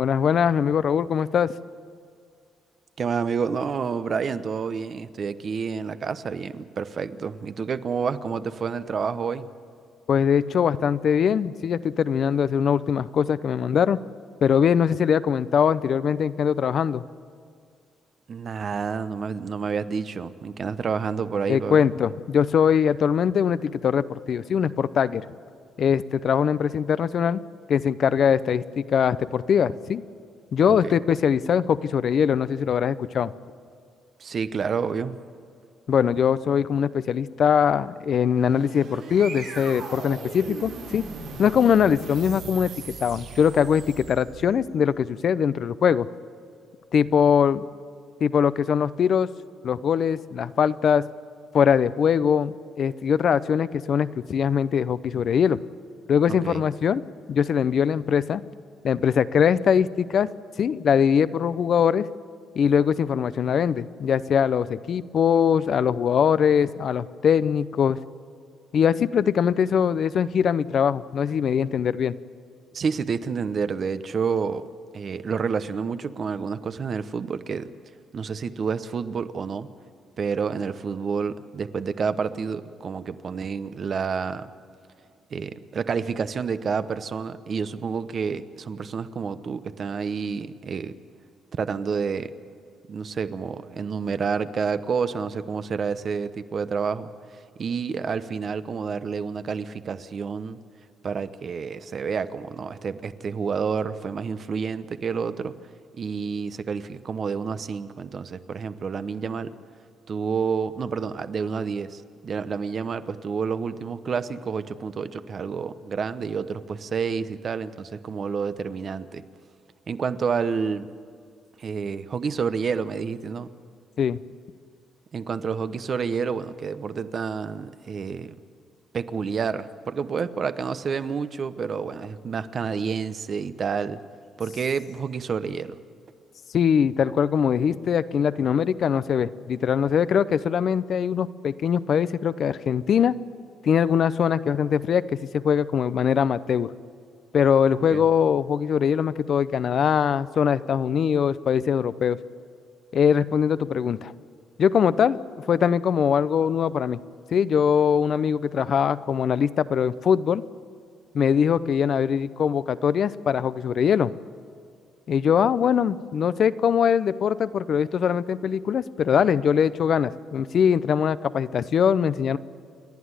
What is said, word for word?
Buenas, buenas, mi amigo Raúl, ¿cómo estás? ¿Qué más, amigo? No, Brian, todo bien. Estoy aquí en la casa, bien, perfecto. ¿Y tú qué, cómo vas? ¿Cómo te fue en el trabajo hoy? Pues de hecho bastante bien, sí, ya estoy terminando de hacer unas últimas cosas que me mandaron, pero bien, no sé si le había comentado anteriormente en qué ando trabajando. Nada, no me, no me habías dicho. ¿En qué andas trabajando por ahí, Te bro? cuento, yo soy actualmente un etiquetador deportivo, sí, un sport tagger. Este, trabajo en una empresa internacional que se encarga de estadísticas deportivas, sí. Yo estoy Ok. especializado en hockey sobre hielo, no sé si lo habrás escuchado. Sí, claro, obvio. Bueno, yo soy como un especialista en análisis deportivo de ese deporte en específico, ¿sí? No es como un análisis, lo mismo es como un etiquetado. Yo lo que hago es etiquetar acciones de lo que sucede dentro del juego, tipo, tipo lo que son los tiros, los goles, las faltas, fuera de juego, este, y otras acciones que son exclusivamente de hockey sobre hielo. Luego esa Ok. información yo se la envío a la empresa, la empresa crea estadísticas, ¿sí? La divide por los jugadores y luego esa información la vende, ya sea a los equipos, a los jugadores, a los técnicos, y así prácticamente eso, de eso gira mi trabajo. No sé si me di a entender bien. Sí, sí te diste a entender. De hecho, eh, lo relaciono mucho con algunas cosas en el fútbol, que no sé si tú ves fútbol o no, pero en el fútbol, después de cada partido, como que ponen la, eh, la calificación de cada persona, y yo supongo que son personas como tú que están ahí eh, tratando de, no sé, como enumerar cada cosa, no sé cómo será ese tipo de trabajo, y al final como darle una calificación para que se vea como, no, este, este jugador fue más influyente que el otro y se califica como de uno a cinco. Entonces, por ejemplo, Lamine Yamal tuvo, no, perdón, de uno a diez. Ya Lamine Yamal pues tuvo los últimos clásicos ocho punto ocho, que es algo grande, y otros pues seis y tal, entonces como lo determinante. En cuanto al eh, hockey sobre hielo, me dijiste, ¿no? Sí. En cuanto al hockey sobre hielo, bueno, qué deporte tan eh, peculiar, porque pues por acá no se ve mucho, pero bueno, es más canadiense y tal. ¿Por qué hockey sobre hielo? Sí, tal cual como dijiste, aquí en Latinoamérica no se ve, literal no se ve. Creo que solamente hay unos pequeños países, creo que Argentina tiene algunas zonas que es bastante fría que sí se juega como de manera amateur. Pero el Ok. juego hockey sobre hielo más que todo de Canadá, zona de Estados Unidos, países europeos. Eh, respondiendo a tu pregunta, yo como tal fue también como algo nuevo para mí. Sí, yo un amigo que trabajaba como analista pero en fútbol me dijo que iban a abrir convocatorias para hockey sobre hielo. Y yo, ah, bueno, no sé cómo es el deporte porque lo he visto solamente en películas, pero dale, yo le he hecho ganas. Sí, entramos a una capacitación, me enseñaron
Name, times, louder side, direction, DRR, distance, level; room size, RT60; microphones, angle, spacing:
voice 1, 0.0-1.5 10.1-14.0 14.4-17.0 21.5-25.2 25.8-27.4 27.7-30.0 30.5-33.3 35.9-41.0 41.4-46.1 46.9-47.7 48.2-49.3 49.6-51.1 51.5-55.6 56.1-57.0 57.3-58.4 58.8-60.3 60.6-62.1 62.6-68.0 68.7-72.2 124.0-124.2 136.5-143.2 143.6-146.7 147.3-152.2 152.9-154.1 154.6-155.2 155.5-157.0 157.3-160.4 161.1-164.1 165.1-172.4, left 7 dB, 60° left, 16 dB, 0.7 m, -22 dB
voice 2, 3.0-9.5 18.3-21.8 30.7-31.0 34.2-35.2 56.3-56.6 72.7-74.7 74.9-77.7 78.1-79.7 80.2-84.5 85.3-90.9 91.5-92.3 92.9-97.1 97.6-100.6 101.0-105.6 106.0-109.5 110.1-119.2 119.9-120.9 121.6-123.5 125.1-128.3 128.9-134.0 134.4-135.8 147.9-148.1, right 6 dB, 50° right, 12 dB, 1.0 m, -29 dB
sound 1, 38.2-44.5, right 4 dB, 90° right, 4.8 m, -39 dB
28.5 x 11.5 x 9.7 m, 2.3 s
cardioid pair, 90°, 0 cm